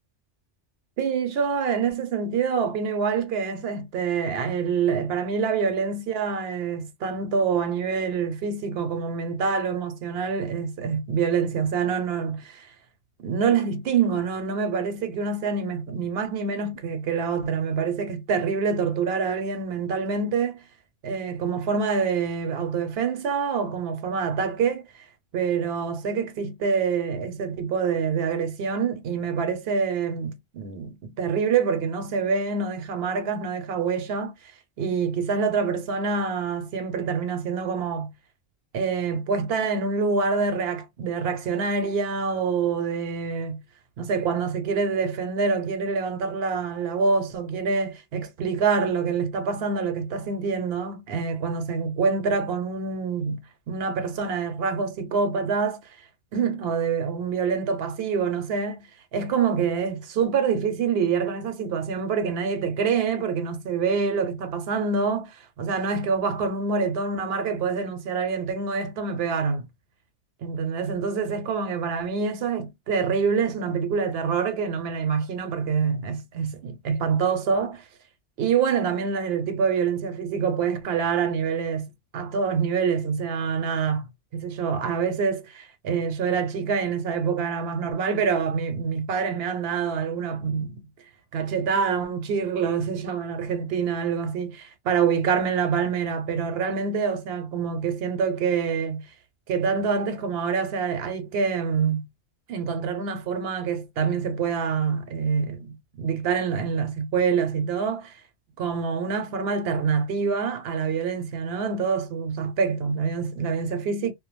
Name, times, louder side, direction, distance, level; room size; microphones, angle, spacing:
voice 1, 1.0-12.7 13.2-20.6 21.0-24.8 25.3-34.3 34.8-38.1 38.7-43.6 44.0-53.4 53.7-56.0 56.3-69.7 70.4-77.8 78.4-84.1 84.3-90.8 91.3-99.1 99.5-102.1 102.5-108.2 108.6-114.1, right 5 dB, 65° right, 0.8 m, -26 dB
2.2 x 2.1 x 2.9 m
omnidirectional pair, 1.2 m